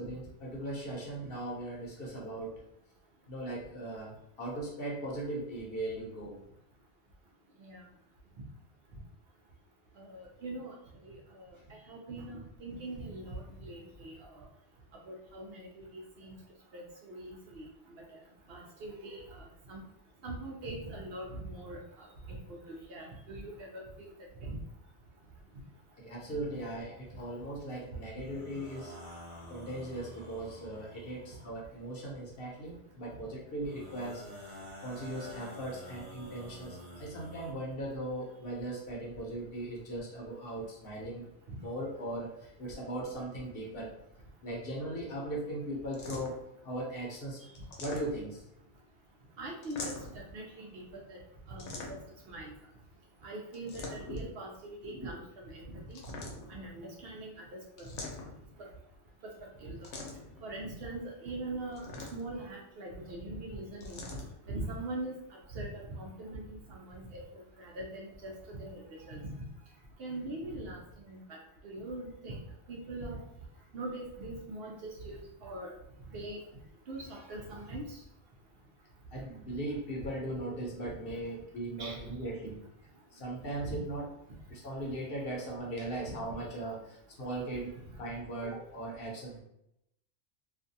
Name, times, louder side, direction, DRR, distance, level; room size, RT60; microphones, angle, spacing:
voice 1, 0.0-2.7 3.3-6.4 26.0-28.9 29.5-34.2 34.8-41.2 41.6-43.9 44.4-47.4 47.8-48.4 54.0-54.2 54.8-55.1 79.1-82.6 83.1-84.0 84.5-89.4, right 1 dB, 55° left, -3 dB, 0.8 m, -39 dB
voice 2, 10.0-10.8 11.0-11.5 11.9-14.5 15.1-16.4 16.7-17.7 18.5-19.8 20.2-22.6 22.9-24.1 24.4-24.6 49.4-50.8 51.1-51.2 51.5-52.0 52.3-52.5 53.2-56.0 56.5-57.9 59.6-59.9 60.4-61.9 62.1-64.0 64.5-65.2 65.5-67.2 67.6-69.2 70.0-70.8 71.1-71.2 71.6-72.4 72.7-73.2 73.7-75.7 76.1-76.4 76.9-78.0 81.8-82.0 83.6-83.8 86.1-86.2, right 2 dB, 65° right, -1 dB, 0.7 m, -42 dB
sound 1, 28.2-31.6 33.6-37.5, equal, 30° right, 0.9 m, -48 dB
sound 2, 45.9-46.5 47.6-48.4 49.6-50.3 51.6-52.2 53.5-54.3 55.9-56.7 57.8-58.5 59.8-60.4 61.7-62.4 63.8-64.3, left 2 dB, 90° left, 1.0 m, -43 dB
2.5 x 2.3 x 2.6 m, 0.80 s
omnidirectional pair, 1.2 m